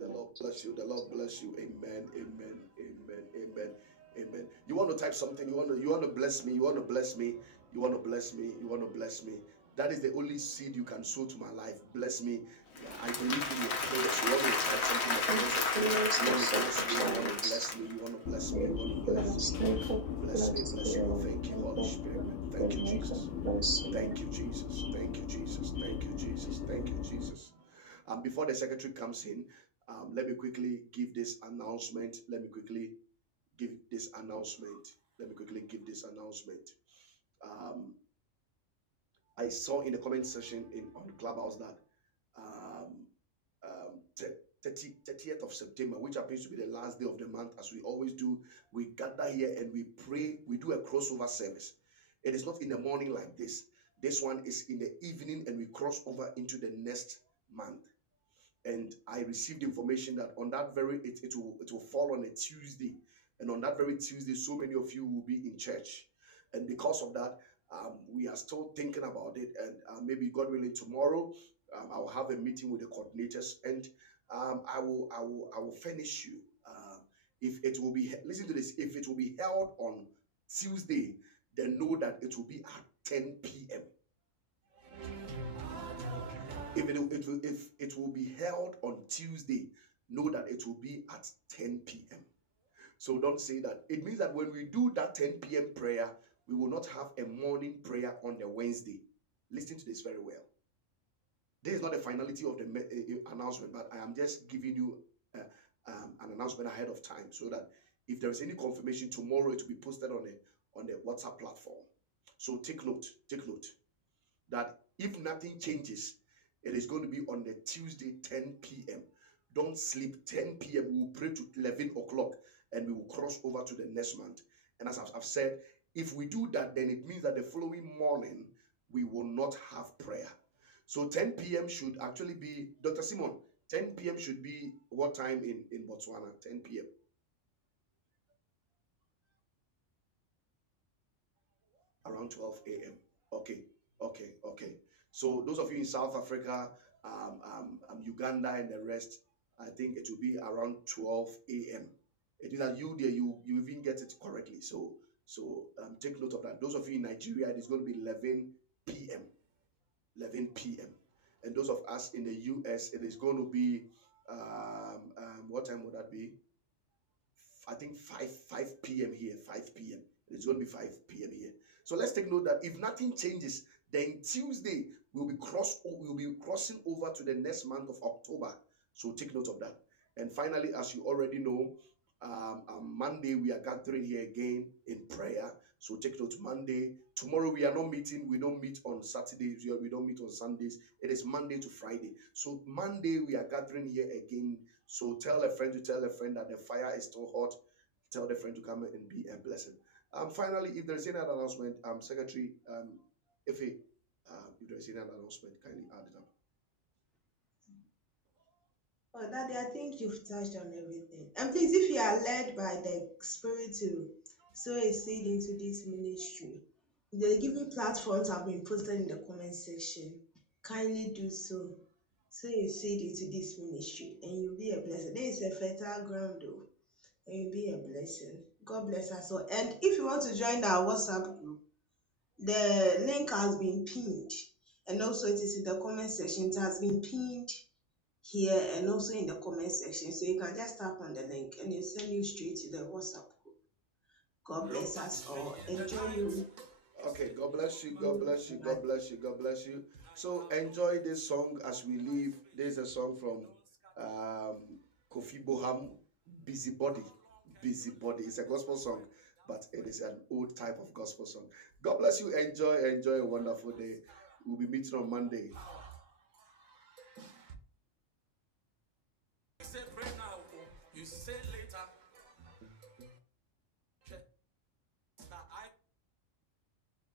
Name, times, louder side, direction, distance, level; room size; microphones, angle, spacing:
voice 1, 0.0-3.7 4.2-9.4 9.8-15.8 16.2-19.5 20.2-20.9 21.2-22.2 22.5-23.0 23.9-29.6 29.9-32.9 33.6-34.8 35.2-36.6 37.4-37.9 39.4-41.7 42.4-43.0 43.6-44.3 44.6-51.7 52.2-53.6 54.0-57.0 57.5-57.8 58.6-62.9 63.4-66.0 66.5-67.3 67.7-71.3 71.7-73.9 74.3-76.4 76.6-77.0 77.4-80.0 80.5-81.1 81.6-82.8 83.0-83.8 84.8-89.6 90.1-91.2 91.5-92.2 92.8-96.1 96.5-99.0 99.5-100.4 101.6-105.0 105.3-105.4 105.9-107.6 108.1-110.3 110.8-111.7 112.4-113.7 114.5-114.7 115.0-116.1 116.6-119.0 119.6-122.3 122.7-124.3 124.8-125.5 125.9-128.5 128.9-130.3 130.9-133.3 133.7-136.8 142.0-143.0 143.3-143.6 144.0-144.7 145.1-146.7 147.0-149.0 149.6-151.9 152.4-154.9 155.3-158.4 158.9-159.2 160.2-160.9 161.4-163.8 164.3-166.3 167.7-170.0 170.3-171.5 171.9-173.6 173.9-174.8 175.1-178.5 179.0-179.7 180.2-181.7 182.2-185.5 185.9-186.9 187.2-190.7 191.0-192.1 192.4-194.6 194.9-197.5 198.1-199.7 200.1-203.0 203.5-203.7 204.3-206.1 244.6-246.2 247.0-253.5 254.0-254.7 255.1-255.9 256.3-257.1 257.5-259.0 259.4-266.0 267.1-267.5 269.6-271.9 272.4-272.7 273.0-273.1 274.1-274.2 275.2-275.7, right 5 dB, 80° right, 1.2 m, -37 dB
Applause / Crowd, 12.8-18.1, left 4 dB, 60° left, 1.0 m, -33 dB
voice 2, 15.3-17.7 18.5-20.0 20.3-24.2, right 2 dB, 55° right, 0.5 m, -34 dB
sound 1, 18.3-27.3, left 7 dB, 80° left, 1.0 m, -37 dB
voice 3, 209.1-214.1 214.5-216.6 217.1-220.2 220.6-221.8 222.3-226.7 227.3-231.6 232.4-234.5 234.9-237.6 238.2-243.3 244.5-246.5 248.0-248.8, right 1 dB, ahead, 0.7 m, -35 dB
7.2 x 2.4 x 2.3 m
omnidirectional pair, 1.4 m